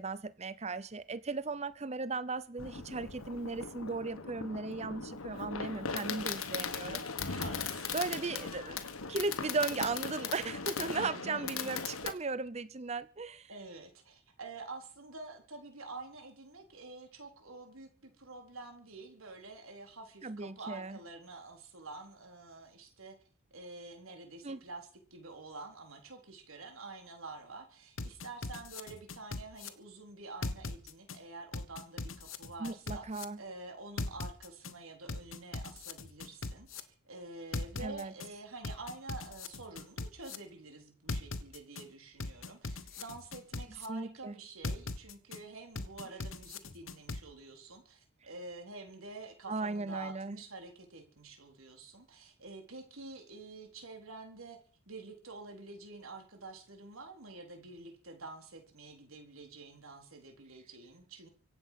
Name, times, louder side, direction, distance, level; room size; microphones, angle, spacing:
voice 1, 0.0-7.4 7.9-13.5 20.2-21.0 24.4-24.6 32.6-33.4 37.8-38.1 43.9-44.3 49.5-50.4, right 3 dB, 30° right, 0.7 m, -37 dB
Fireworks, 2.6-12.1, left 5 dB, 85° left, 1.6 m, -39 dB
voice 2, 7.3-7.9 10.9-11.8 13.5-23.2 23.5-54.6 54.9-61.3, right 3 dB, 80° right, 4.0 m, -48 dB
sound 1, 28.0-29.7 30.4-31.2 31.5-33.2 34.0-34.7 35.1-36.8 37.5-38.3 38.6-40.4 41.1-41.8 42.2-43.9 44.6-45.4 45.8-47.2, left 3 dB, 70° left, 1.3 m, -39 dB
25.0 x 8.3 x 5.9 m
head